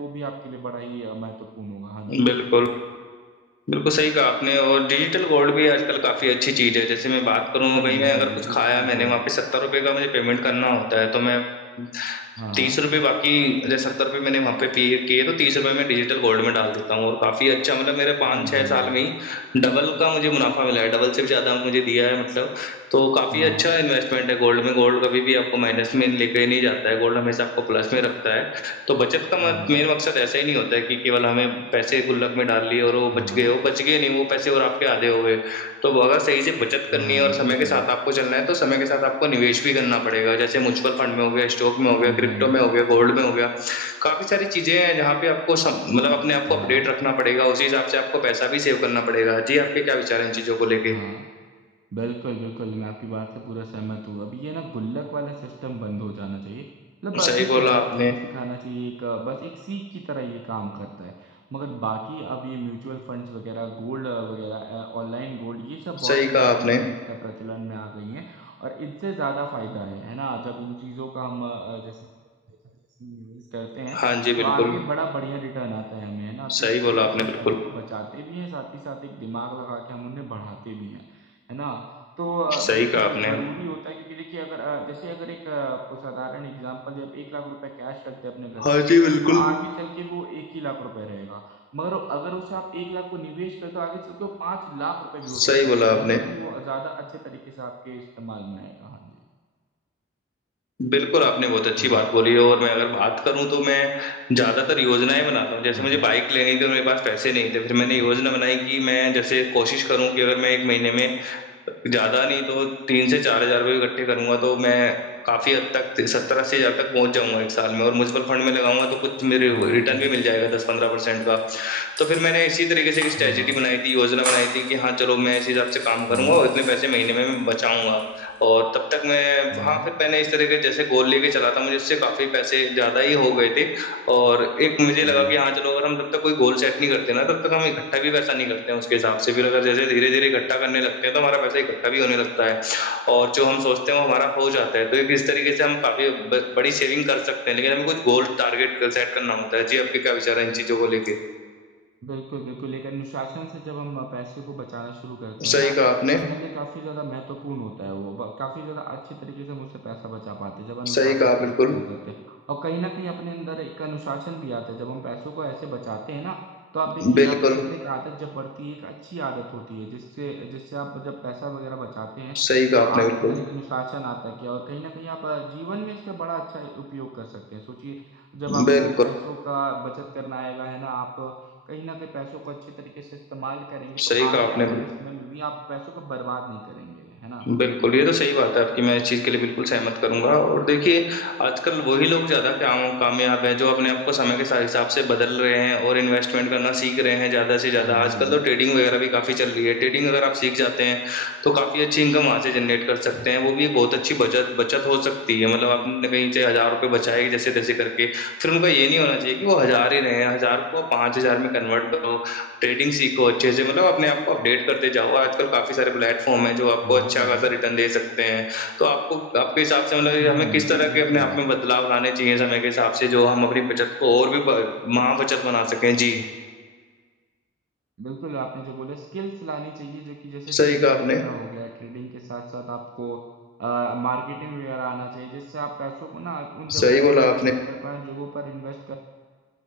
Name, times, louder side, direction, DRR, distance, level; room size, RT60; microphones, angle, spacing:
voice 1, 0.0-2.3 7.7-9.3 12.4-12.8 18.3-19.0 23.3-23.8 29.4-29.8 33.1-33.6 36.9-37.8 41.9-42.6 46.5-46.9 50.8-51.2 51.9-56.6 57.0-72.0 72.5-72.6 73.0-88.8 89.3-99.1 101.8-102.1 105.7-106.1 119.4-120.2 123.2-123.6 126.1-126.5 129.5-130.0 135.0-135.4 152.0-155.8 156.2-162.0 162.3-166.4 166.7-172.4 172.7-181.3 181.7-187.5 197.8-198.5 216.8-217.5 220.2-221.4 228.0-233.2 233.6-239.0, right 4 dB, 70° right, 6 dB, 0.4 m, -32 dB
voice 2, 2.1-2.7 3.7-11.4 11.8-12.2 12.5-50.9 57.1-58.1 66.0-66.8 73.9-74.7 76.5-77.5 82.7-83.4 88.6-89.4 95.4-96.2 100.8-111.4 111.8-115.0 115.2-118.9 119.2-151.2 155.4-156.2 160.9-161.8 167.0-167.6 172.3-173.4 178.5-178.9 184.0-184.8 187.5-226.2 230.5-231.2 236.7-237.5, left 3 dB, 50° left, 7 dB, 0.5 m, -20 dB
sound 1, 118.6-119.6 119.9-120.9 121.2-121.5 122.0-122.5 122.8-123.2 123.5-123.6 123.9-124.7 125.2-127.4 127.8-128.4, right 3 dB, 45° right, 0.8 m, -34 dB
7.9 x 5.0 x 3.6 m, 1.5 s
head